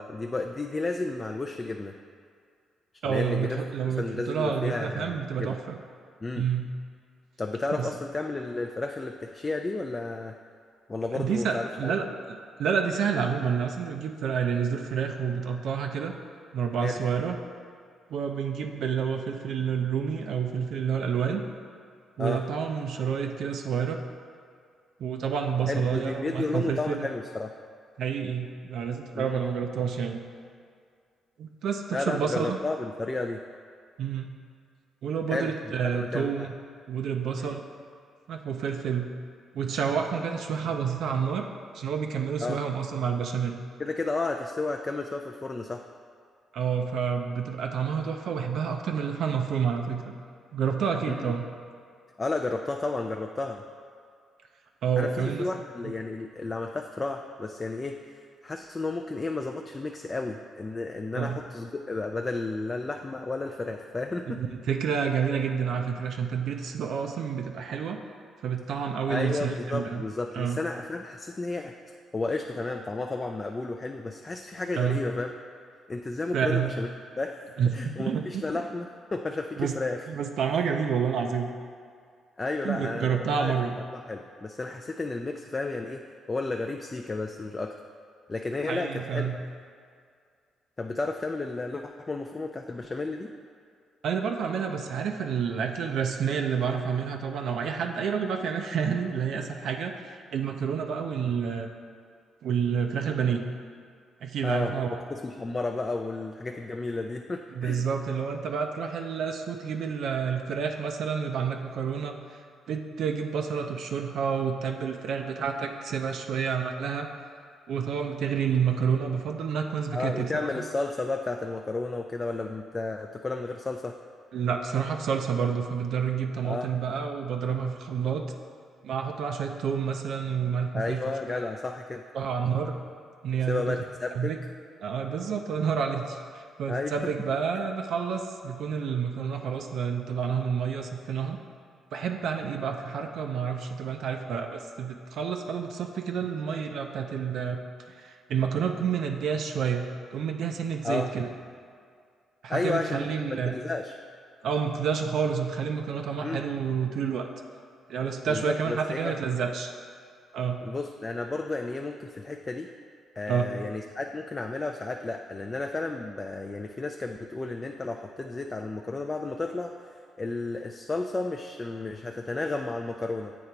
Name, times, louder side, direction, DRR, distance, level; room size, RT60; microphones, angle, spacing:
voice 1, 0.0-2.0 3.0-5.6 6.2-6.4 7.4-10.3 10.9-11.9 16.8-17.0 22.2-22.4 25.7-27.6 29.1-29.4 31.9-33.4 35.3-35.5 35.9-36.5 37.4-37.6 42.4-42.6 43.8-45.9 51.1-51.3 52.2-53.6 55.0-64.4 69.1-71.7 72.1-75.3 75.9-76.9 77.2-77.5 77.7-80.1 82.4-86.0 86.3-87.8 88.3-89.4 90.8-93.3 104.4-107.8 119.9-124.0 126.4-126.7 130.7-132.0 133.5-134.3 136.7-137.1 150.8-151.1 152.5-154.0 156.2-156.4 158.3-159.1 160.6-162.7 163.2-173.3, left 3 dB, 25° left, 3 dB, 0.3 m, -32 dB
voice 2, 3.0-5.8 6.4-6.7 7.8-7.9 11.1-12.1 12.6-16.1 16.5-17.4 18.1-21.4 22.2-24.0 25.0-27.1 28.0-30.2 31.4-32.6 34.0-34.3 35.0-36.5 36.9-37.6 38.3-39.1 39.5-41.5 41.7-43.6 46.5-50.1 50.5-51.4 54.8-55.5 55.8-55.9 61.1-61.4 64.3-68.0 68.4-70.0 70.3-70.6 74.8-75.0 76.3-76.7 77.6-78.6 79.6-79.7 80.1-81.5 82.6-83.7 88.7-89.4 94.0-101.7 102.4-103.4 104.2-104.9 107.5-112.1 112.7-117.1 117.7-120.5 124.3-128.2 128.8-131.0 131.3-131.4 132.1-132.7 133.2-133.8 134.2-134.4 134.8-141.4 141.9-147.6 147.9-149.8 150.1-151.3 152.4-153.5 154.4-157.3 157.9-159.7 160.3-160.6 163.3-163.5, right 7 dB, 70° right, 4 dB, 0.4 m, -29 dB
8.1 x 2.9 x 4.4 m, 2.2 s
cardioid pair, 90°, 0 cm